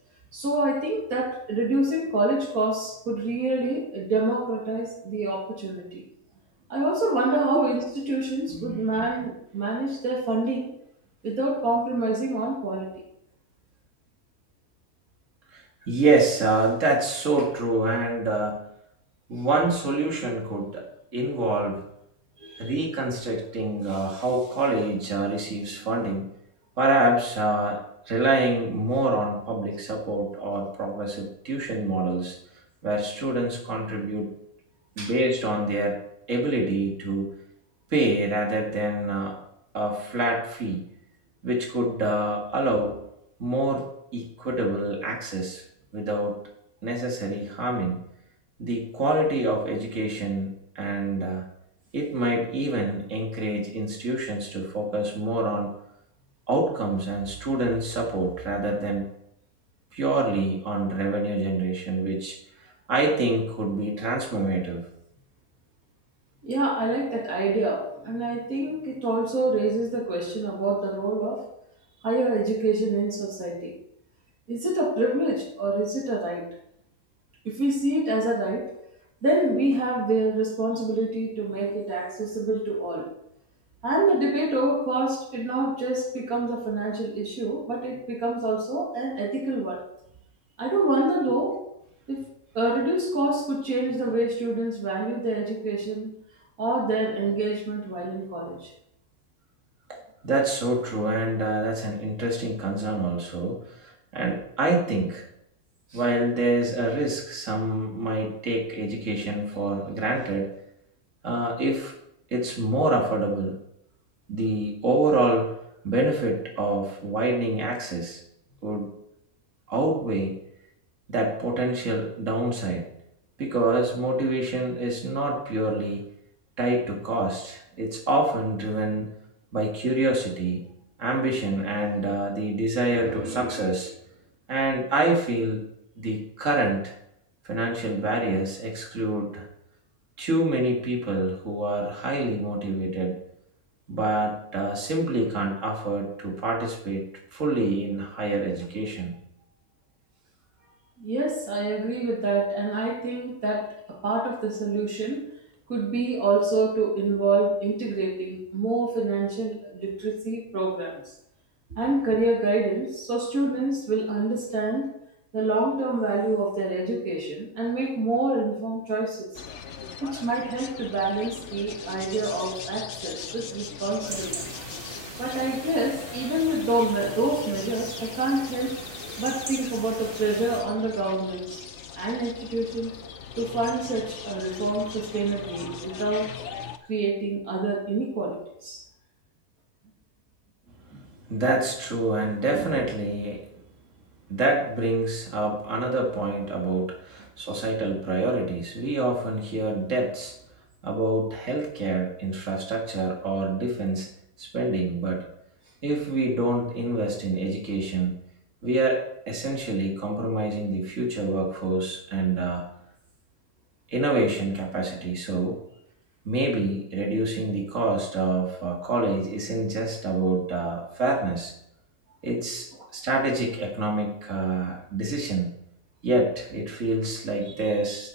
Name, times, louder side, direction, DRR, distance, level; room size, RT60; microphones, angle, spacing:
voice 1, 0.3-6.1 6.7-10.8 11.2-13.0 22.4-22.7 35.0-35.1 66.4-71.5 72.0-73.8 74.5-76.5 77.4-78.7 79.2-83.1 83.8-89.8 90.6-91.6 92.1-92.3 92.5-96.1 96.6-98.7 105.9-106.0 151.0-155.3 155.7-161.0 161.8-164.9 165.3-169.4 170.0-174.4 175.2-178.8 179.2-181.7 182.0-183.0 183.4-186.3 186.9-188.8 190.9-191.0, right 2 dB, 85° right, 0 dB, 2.4 m, -26 dB
voice 2, 8.5-8.8 15.5-18.7 19.3-20.9 21.1-21.8 22.6-26.2 26.8-27.8 28.1-32.4 32.8-34.4 35.0-36.0 36.3-37.3 37.9-39.4 39.7-40.8 41.4-43.0 43.4-43.9 44.1-45.6 45.9-46.4 46.8-48.0 48.6-51.5 51.9-55.8 56.5-59.1 59.9-64.8 99.9-100.0 100.2-103.6 104.1-105.2 105.9-110.5 111.2-111.9 112.3-113.6 114.3-115.5 115.8-118.2 118.6-118.9 119.7-120.4 121.1-122.8 123.4-126.1 126.6-129.1 129.5-130.6 131.0-133.9 134.5-135.7 136.0-136.9 137.4-139.5 140.2-143.2 143.9-147.0 147.3-149.1 191.3-193.5 194.3-200.4 200.8-204.1 204.4-205.3 205.8-208.2 208.6-212.6 213.9-215.6 216.3-221.5 222.2-225.5 226.0-228.1, right 2 dB, 60° right, 0 dB, 2.2 m, -26 dB
sound 1, 169.3-186.8, left 7 dB, 60° left, 1.0 m, -40 dB
sound 2, 174.0-180.6, right 2 dB, 40° right, 1.8 m, -39 dB
10.5 x 9.2 x 4.2 m, 0.77 s
omnidirectional pair, 1.5 m